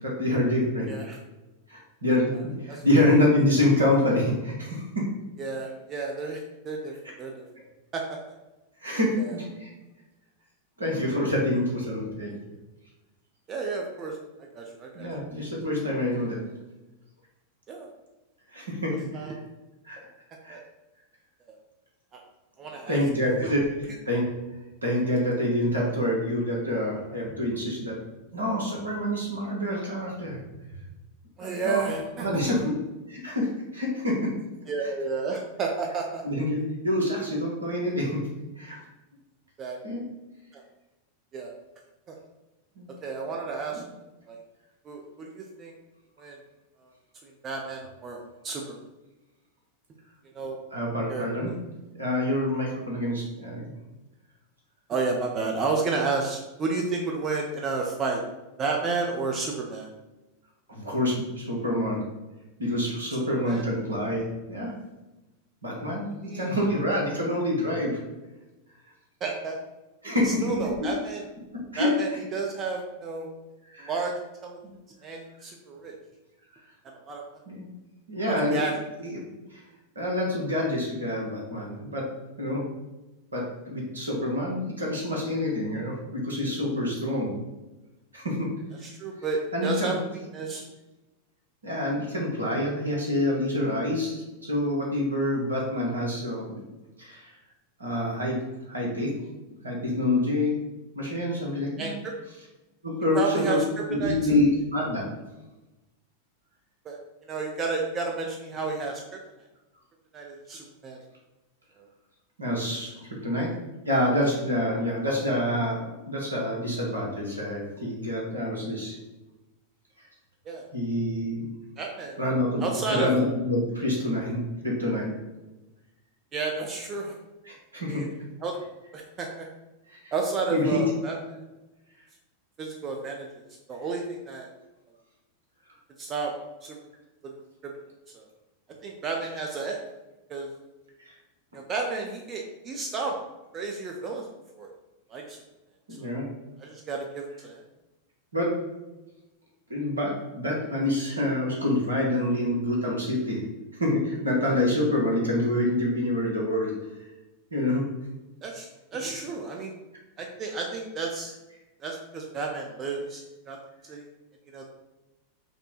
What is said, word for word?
That they are different. Yeah, They are yeah, that's they are true. not in the same company. Yeah, yeah, they're they're different. They're different. Yeah, Thank you for that info, Sam. Thank you. yeah, yeah. Of course, I got you. I got Yeah, you. this is the first time I know that. Yeah, first time. Yeah. I, I want to ask Thank God. you. Who? Thank Thank God that I didn't have to argue that uh, I have to insist that no, Superman is Marvel character. Oh, Uh, yeah, no, but yeah, yeah. then you, you sucks, you don't know anything. Exactly. Yeah. Okay, I wanted to ask you, like, who who do you think would win uh, between Batman or Superman? You know Uh, the par- character. pardon? Uh, your microphone again is. Uh, Oh yeah, my bad. I was gonna ask, who do you think would win in a fight, Batman or Superman? of course, Superman. Because Superman Superman? can fly. Yeah. Batman, he can only run. He can only drive. Still though, Batman, Batman, he does have you know large intelligence and he's super rich and a lot of money, a lot of Yeah, he, gadgets. he, uh, lots of gadgets, uh, Batman. But, you know, but with Superman, he can smash anything, you know, because he's super strong. That's true, but he And he does have a can, weakness. yeah, and he can fly and he has uh, laser eyes. So whatever Batman has, uh, uh, high, high tech, high technology machine, something like that. And Kryp- he Super, probably has Superman can kryptonite too. easily spot that. But you know, you gotta you gotta mention how he has kryptonite. Kryptonite is Superman's weakness. So As kryptonite. Yeah, that's yeah, the yeah, that's the that's the disadvantage. Uh, he got uh, what's this? yeah. He Batman. ran out of Outside ran of out of kryptonite. Kryptonite. yeah, that's true. I mean, out, outside of Maybe uh, Batman's physical advantages, the only thing that you know could stop Superman would be kryptonite. So I think Batman has the edge because you know Batman he get he stopped crazier villains before, like Superman. So yeah, I just got to give it to him. but but Batman is uh, was confined only in Gotham City. Not unlike Superman, he can go into anywhere in the world. You know. That's that's true. I mean, I think I think that's that's because Batman lives in Gotham City, and you know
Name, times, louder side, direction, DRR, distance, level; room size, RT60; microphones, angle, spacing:
voice 1, 0.0-0.9 1.7-2.3 2.6-4.8 8.8-9.7 10.8-12.3 14.9-16.4 18.5-19.3 19.8-20.0 20.4-20.6 22.8-23.7 24.1-24.3 24.8-28.0 28.3-30.4 31.6-32.7 33.1-33.5 33.7-34.3 36.2-36.6 36.8-38.2 38.6-38.8 39.8-40.0 42.8-42.9 50.7-51.5 52.0-53.7 60.7-62.0 62.6-64.7 65.6-68.0 70.0-70.5 70.8-70.9 71.5-71.9 73.7-74.0 77.5-77.7 78.1-78.6 79.0-79.2 79.5-79.6 79.9-82.1 82.4-82.6 83.3-87.3 88.1-88.5 89.5-90.0 91.6-96.6 97.0-97.3 97.8-98.4 98.7-99.1 99.6-100.6 100.9-101.9 102.8-103.6 103.9-105.1 112.4-113.5 113.8-118.9 120.7-121.5 122.2-125.1 127.5-128.0 129.9-130.1 130.5-130.8 141.0-141.1 145.9-146.3 148.3-148.6 149.7-153.4 153.8-156.8 157.5-157.8, left 1 dB, 75° right, -2 dB, 1.3 m, -27 dB
voice 2, 5.4-7.5 7.9-8.2 9.2-9.3 13.5-14.2 14.5-15.1 17.7-17.9 18.9-19.4 20.5-20.6 21.5-21.6 22.1-22.2 22.6-23.4 31.4-32.6 34.7-36.2 39.6-39.8 40.5-40.6 41.3-41.5 42.1-42.2 43.0-43.8 44.3-44.4 44.8-45.7 46.2-46.4 46.8-46.9 47.2-48.8 50.3-50.6 51.1-51.5 54.9-58.2 58.6-59.9 63.4-63.7 66.2-66.5 69.2-69.6 70.0-71.2 71.8-73.3 73.8-74.1 74.4-74.6 75.0-75.9 77.0-77.2 78.3-78.7 88.8-90.7 101.8-102.1 103.1-103.6 103.9-104.4 106.8-107.0 107.3-109.0 110.1-111.0 111.8-111.9 113.4-113.5 120.5-120.7 121.8-122.2 122.6-123.1 126.3-127.1 127.9-128.1 128.4-128.5 128.9-129.5 130.1-131.4 132.6-133.3 133.7-134.5 136.0-136.3 136.6-136.8 137.2-137.4 138.1-138.3 138.8-139.8 140.3-140.5 141.5-143.2 143.5-144.3 144.6-144.7 145.1-145.4 146.0-146.1 146.6-147.6 158.4-159.7 160.2-161.3 161.8-163.6 163.9-164.1 164.5-164.6, right 4 dB, 30° right, 0 dB, 0.6 m, -31 dB
5.2 x 2.3 x 4.2 m, 1.1 s
figure-of-eight pair, 90°, 0 cm